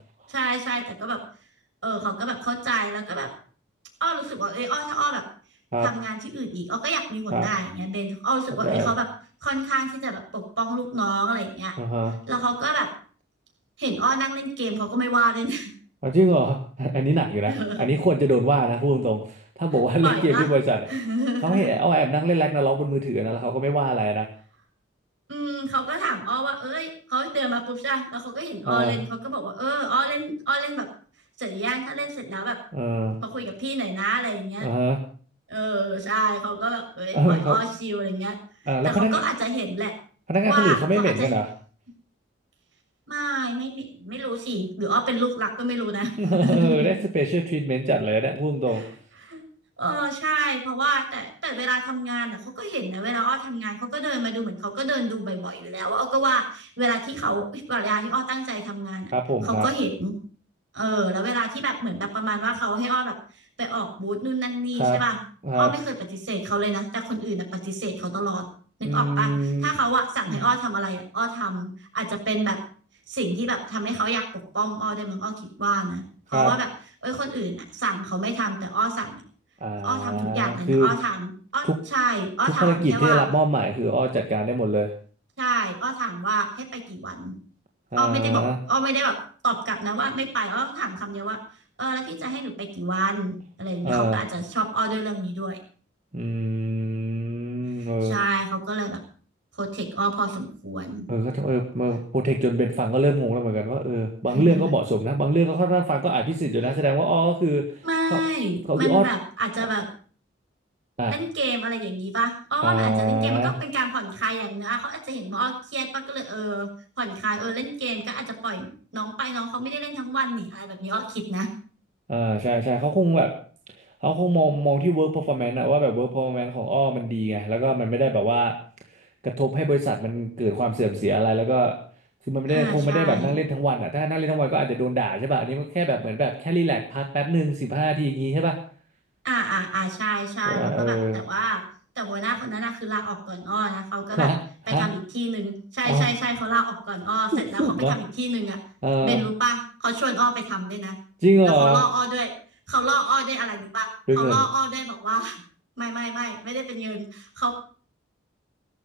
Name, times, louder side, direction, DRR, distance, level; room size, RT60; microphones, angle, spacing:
voice 1, 0.3-1.2 1.8-3.3 4.0-5.2 5.8-9.0 9.4-11.7 12.3-12.9 13.8-15.7 17.5-17.9 20.0-20.5 20.9-21.8 25.3-30.9 31.4-32.6 33.2-34.7 35.5-38.3 38.8-39.9 40.4-41.3 43.1-47.1 48.7-48.9 49.2-49.4 49.8-59.1 59.4-60.1 60.7-63.1 63.6-65.2 65.5-65.9 66.2-68.4 68.8-72.6 73.1-75.3 75.6-76.0 76.3-76.7 77.0-79.2 79.8-83.2 85.4-87.3 88.0-89.1 89.4-91.4 91.8-95.6 97.8-99.0 99.6-101.1 104.3-104.7 107.8-109.8 111.1-116.7 117.0-121.5 132.5-133.4 139.2-141.6 142.0-144.3 144.7-148.6 149.0-150.9 151.4-152.3 152.7-153.9 154.2-155.4 155.8-157.5, right 3 dB, 75° right, 3 dB, 6.8 m, -27 dB
voice 2, 11.8-12.2 16.0-20.8 21.4-24.3 28.6-29.0 32.7-33.2 34.6-35.0 37.1-37.6 38.7-39.2 40.3-41.5 46.2-48.8 59.1-59.7 64.7-65.0 65.5-65.7 68.8-69.7 70.3-70.4 76.3-76.5 79.6-80.9 82.6-84.9 87.9-88.6 93.8-94.2 96.1-98.1 101.1-107.6 108.1-108.2 108.7-109.1 111.0-111.2 112.6-113.6 122.1-123.3 124.0-128.5 129.2-131.7 132.3-138.5 140.5-141.2 144.1-144.4 144.7-144.9 145.8-146.1 147.3-147.9 148.8-149.2 151.2-151.8 154.1-154.4, right 2 dB, 40° right, 3 dB, 1.7 m, -23 dB
18.0 x 13.5 x 5.6 m, 0.42 s
head